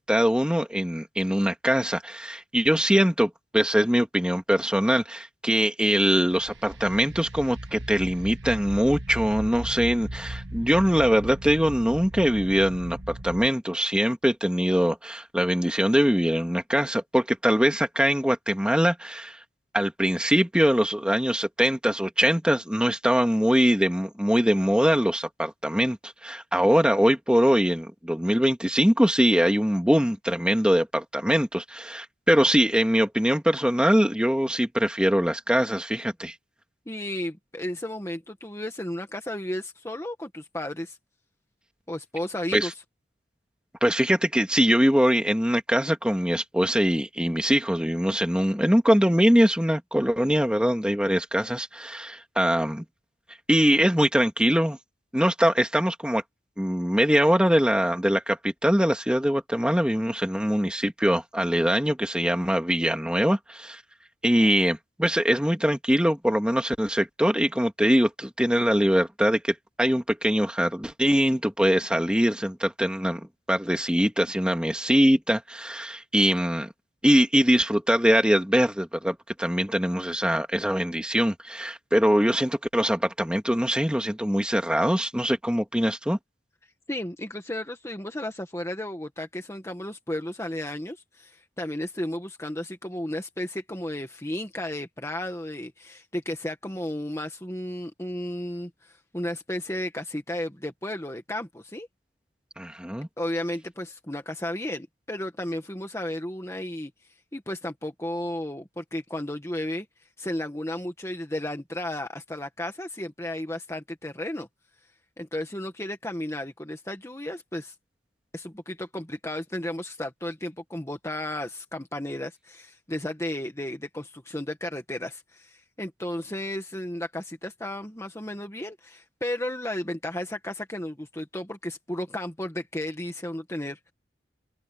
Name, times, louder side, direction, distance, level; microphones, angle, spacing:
voice 1, 0.0-19.4 19.7-36.3 42.5-42.7 43.8-52.8 53.5-54.8 55.1-56.2 56.6-63.8 64.2-73.2 73.5-76.7 77.0-86.2 102.6-103.1, equal, 5° right, 2.3 m, -23 dB
sound 1, 6.3-13.5, right 1 dB, 75° right, 1.7 m, -37 dB
voice 2, 36.9-41.0 41.9-42.7 86.9-101.9 103.2-106.9 107.3-109.9 110.2-114.5 115.2-117.7 118.3-133.9, left 1 dB, 15° left, 1.6 m, -33 dB
head